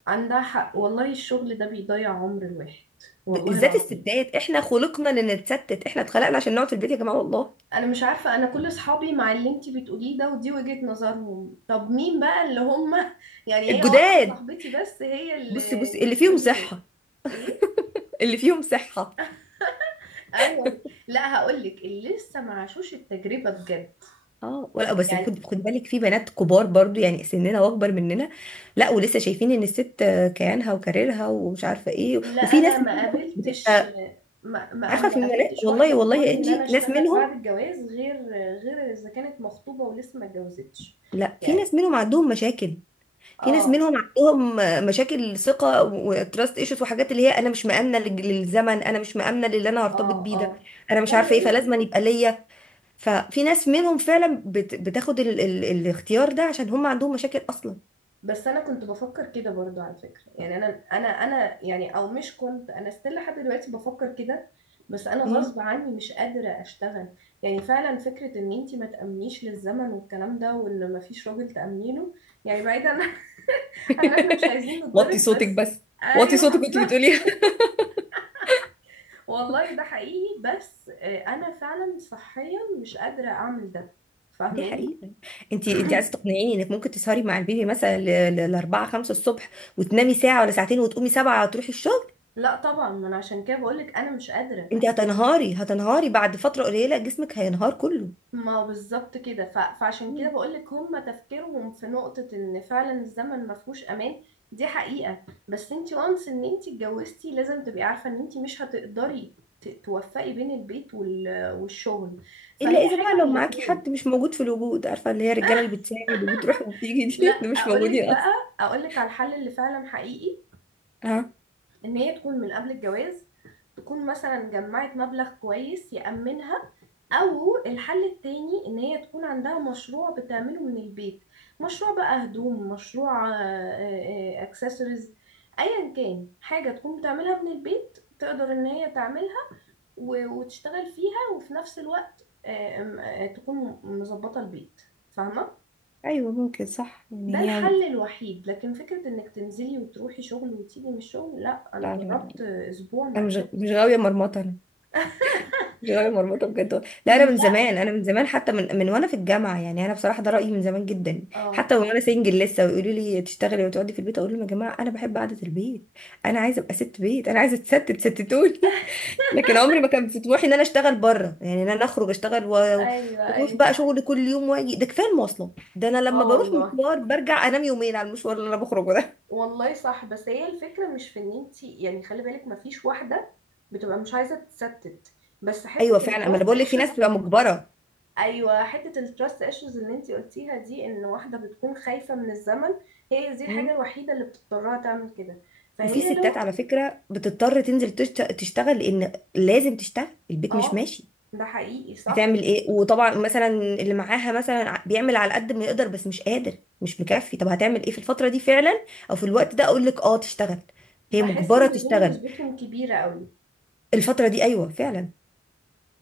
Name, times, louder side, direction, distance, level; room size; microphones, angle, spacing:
voice 1, 0.1-4.0 7.7-14.0 14.4-16.7 17.3-17.6 19.2-20.8 21.1-24.1 25.1-25.3 32.2-34.1 34.4-40.9 41.4-41.6 43.4-43.7 49.9-50.6 51.1-51.5 58.2-60.0 60.3-64.4 64.9-67.1 67.4-72.1 72.4-75.4 76.0-76.9 78.1-78.5 79.1-83.9 84.4-84.9 85.7-86.0 92.4-94.7 98.3-104.2 104.5-105.2 105.5-109.3 109.6-113.8 115.4-115.7 116.1-116.6 117.2-120.4 121.8-123.2 123.9-126.7 127.1-131.2 131.6-135.1 135.6-137.9 138.2-139.5 140.0-142.1 142.4-144.6 145.2-145.5 147.3-153.4 154.9-156.0 157.1-157.5 161.3-161.7 168.6-168.9 169.2-169.8 172.8-173.7 176.1-176.7 179.3-183.3 183.7-184.9 185.4-186.9 188.2-192.8 193.1-195.3 195.8-196.3 200.5-200.8 201.3-202.2 211.1-213.3, right 4 dB, 80° right, 0.9 m, -27 dB
voice 2, 3.3-7.5 13.7-14.3 15.5-16.8 17.2-17.7 18.2-19.1 20.4-20.5 24.4-33.0 33.7-33.9 34.9-37.2 41.1-42.8 43.5-50.5 50.9-52.4 53.0-57.8 65.3-65.4 74.9-75.7 76.1-77.9 78.5-78.6 84.6-92.0 94.7-98.1 100.1-100.3 112.6-118.1 121.0-121.3 146.0-147.7 151.8-152.2 153.1-154.5 155.8-161.3 161.5-172.9 173.4-175.5 175.8-179.1 185.8-187.6 193.5-193.7 195.8-200.9 202.2-206.5 206.8-210.6 211.1-212.1 213.9-215.1, left 1 dB, 5° left, 0.4 m, -22 dB
7.7 x 2.6 x 5.8 m
head